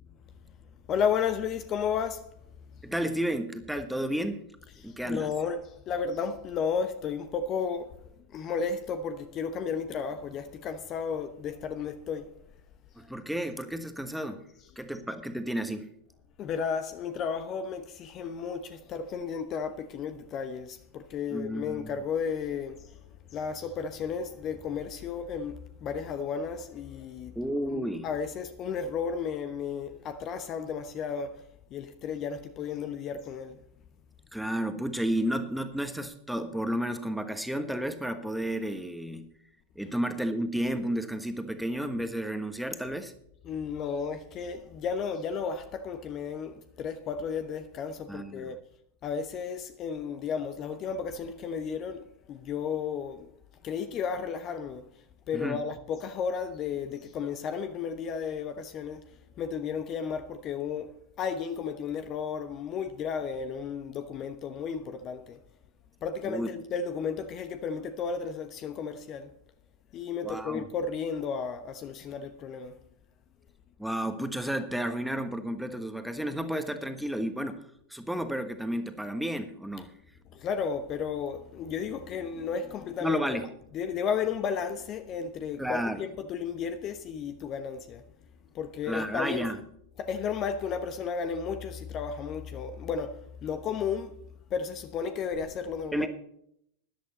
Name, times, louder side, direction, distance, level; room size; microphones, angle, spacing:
voice 1, 0.9-2.3 4.8-8.0 8.3-12.3 16.4-27.3 27.7-31.4 31.7-33.6 43.4-48.6 49.0-53.3 53.6-54.8 55.3-59.0 59.4-60.9 61.2-65.4 66.0-69.3 69.9-72.7 80.3-83.4 83.7-88.0 88.5-89.5 90.0-94.1 94.5-96.1, left 6 dB, 35° left, 1.0 m, -33 dB
voice 2, 2.8-4.4 4.8-5.3 13.0-14.4 14.8-15.9 21.3-21.9 27.3-28.1 34.3-39.3 39.7-43.1 48.1-48.6 55.3-55.6 66.2-66.5 70.2-70.7 73.8-79.9 83.0-83.5 85.6-86.0 88.9-89.6 95.9-96.1, equal, ahead, 1.4 m, -32 dB
13.5 x 11.0 x 4.1 m
figure-of-eight pair, 90°, 0 cm